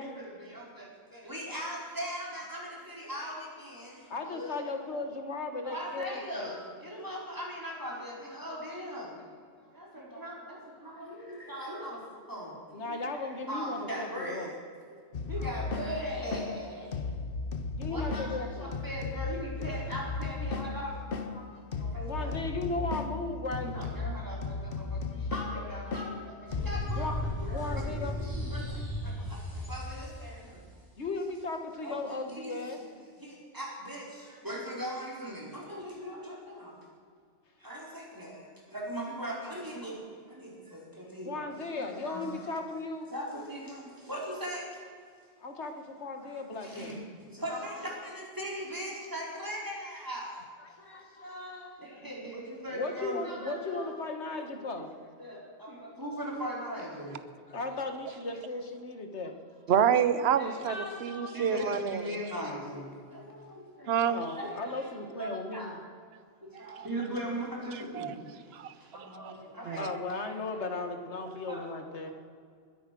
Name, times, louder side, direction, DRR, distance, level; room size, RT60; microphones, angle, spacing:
voice 1, 0.0-4.6 4.9-5.0 5.6-9.1 9.7-13.2 13.5-14.5 14.9-17.0 17.9-22.4 23.6-27.1 27.4-28.1 28.5-29.4 29.7-30.6 31.8-32.8 33.2-36.7 37.6-40.0 40.3-42.5 43.1-44.7 46.5-50.4 50.8-53.9 54.2-54.3 55.2-57.2 60.4-63.9 64.3-64.9 65.2-65.7 66.4-68.2 68.7-70.0 70.5-70.6 71.5-71.6 72.1-72.2, equal, 15° right, -4 dB, 4.5 m, -40 dB
voice 2, 3.8-6.5 11.1-11.2 12.7-14.5 17.7-18.8 22.1-23.7 27.0-28.2 30.9-32.8 41.2-43.1 45.4-47.0 50.6-51.4 52.7-55.0 55.8-55.9 57.5-59.4 64.0-65.8 69.2-72.1, left 3 dB, 70° left, 5 dB, 1.9 m, -37 dB
sound 1, 15.1-27.0, left 4 dB, 55° left, 1.0 m, -36 dB
sound 2, 26.5-30.4, left 1 dB, 15° left, 4.1 m, -35 dB
voice 3, 59.7-62.2 63.9-64.2 66.6-66.9 67.7-68.1 68.5-69.3 69.6-69.9, right 8 dB, 65° right, 12 dB, 1.0 m, -28 dB
22.0 x 10.0 x 6.1 m, 2.1 s
omnidirectional pair, 1.2 m